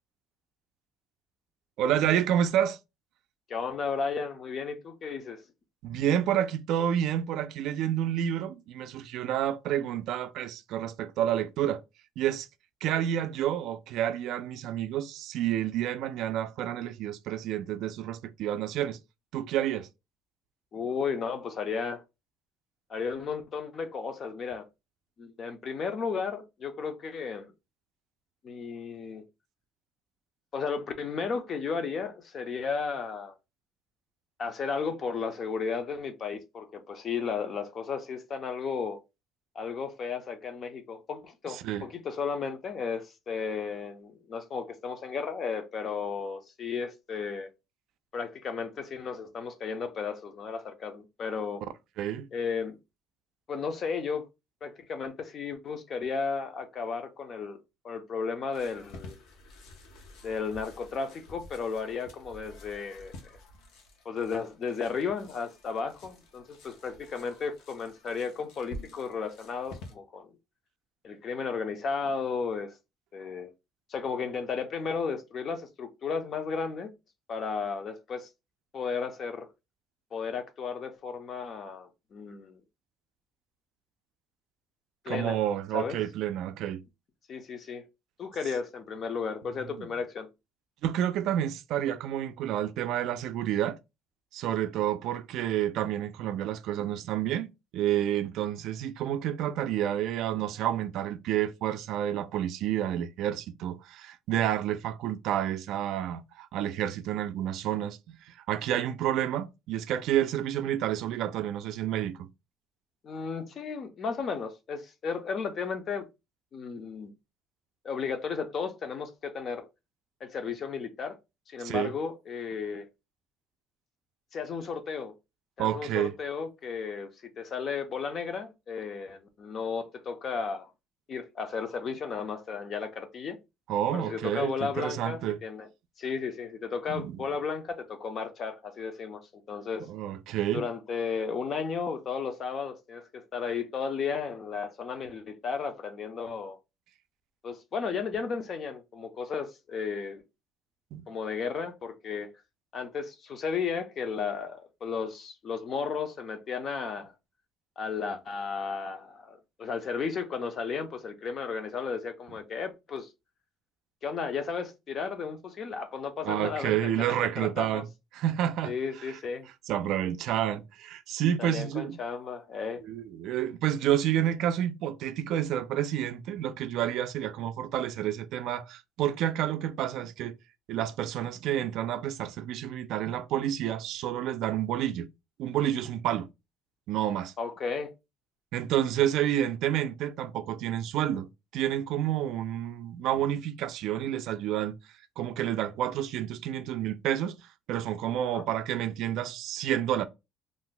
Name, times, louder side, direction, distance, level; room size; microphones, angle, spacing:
voice 1, 1.8-2.8 5.8-11.8 12.2-12.5 12.8-19.0 19.3-19.9 41.5-41.9 52.0-52.3 85.1-86.8 89.7-89.9 90.8-93.8 94.3-112.3 121.6-121.9 125.6-126.1 133.7-135.4 136.9-137.1 139.9-140.6 150.9-151.0 166.2-167.9 168.1-169.2 169.7-172.0 172.9-180.4 180.7-185.1 185.4-186.3 186.9-187.3 188.5-194.7 195.2-200.0, right 11 dB, 65° right, 0.3 m, -29 dB
voice 2, 3.5-5.4 20.7-22.0 22.9-24.6 25.2-27.5 28.4-29.2 30.5-33.4 34.4-39.0 39.6-47.5 48.1-51.6 52.3-52.8 53.5-54.2 54.6-57.6 57.8-59.2 60.2-63.1 64.1-70.3 71.0-72.7 73.1-73.5 73.9-76.9 77.3-78.3 78.7-79.5 80.1-82.6 85.0-85.4 85.7-86.0 87.3-87.8 88.2-90.3 113.0-116.0 116.5-117.1 117.8-119.6 120.2-121.2 121.5-122.9 124.3-125.1 125.6-130.7 131.1-133.4 133.9-135.7 136.0-139.9 140.5-146.6 147.4-150.2 151.1-152.3 152.7-157.1 157.8-163.1 164.0-166.9 167.2-167.8 168.6-169.5 171.4-172.8 187.4-187.9 198.3-198.5, left 5 dB, 35° left, 0.5 m, -34 dB
sound 1, 58.5-69.9, left 1 dB, 80° left, 0.7 m, -49 dB
2.5 x 2.1 x 3.7 m
cardioid pair, 165°, 0 cm